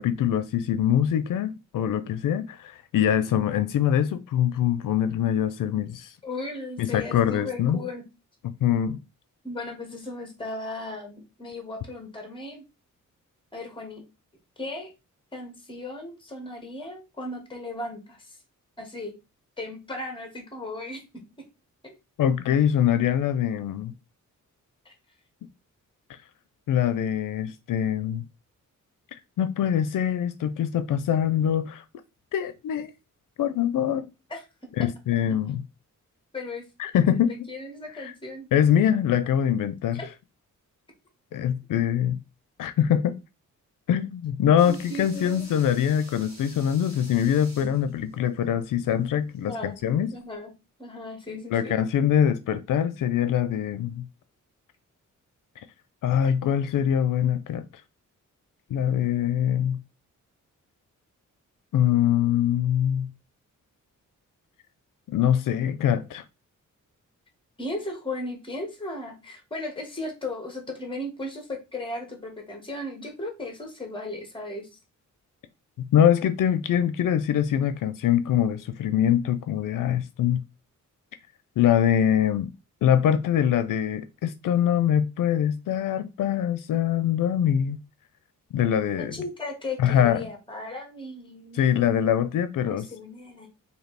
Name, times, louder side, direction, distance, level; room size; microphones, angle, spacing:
voice 1, 0.0-6.1 6.8-7.8 8.4-9.0 22.2-23.9 26.7-28.2 29.1-31.8 32.3-32.9 33.4-34.1 34.8-35.6 36.8-37.4 38.0-38.1 38.5-40.0 41.3-42.2 42.6-43.1 43.9-50.1 51.5-54.0 56.0-57.6 58.7-59.8 61.7-63.1 65.1-66.2 75.9-80.4 81.6-82.5 82.8-87.8 88.5-89.2 89.8-90.2 91.5-92.9, left 9 dB, 80° left, 0.5 m, -23 dB
voice 2, 6.2-8.0 9.4-12.6 13.5-14.0 14.6-14.9 15.3-18.3 18.8-19.1 19.6-21.0 21.8-21.9 24.8-24.9 34.3-34.4 35.3-35.4 36.3-36.6 37.2-38.5 44.6-45.5 49.5-49.8 50.1-50.5 50.8-51.8 67.6-74.7 89.1-91.9 92.6-93.5, left 2 dB, 15° left, 1.3 m, -36 dB
sound 1, 44.6-49.5 49.8-49.9, right 1 dB, 45° right, 1.5 m, -49 dB
3.3 x 2.7 x 4.1 m
wide cardioid pair, 130°, 31 cm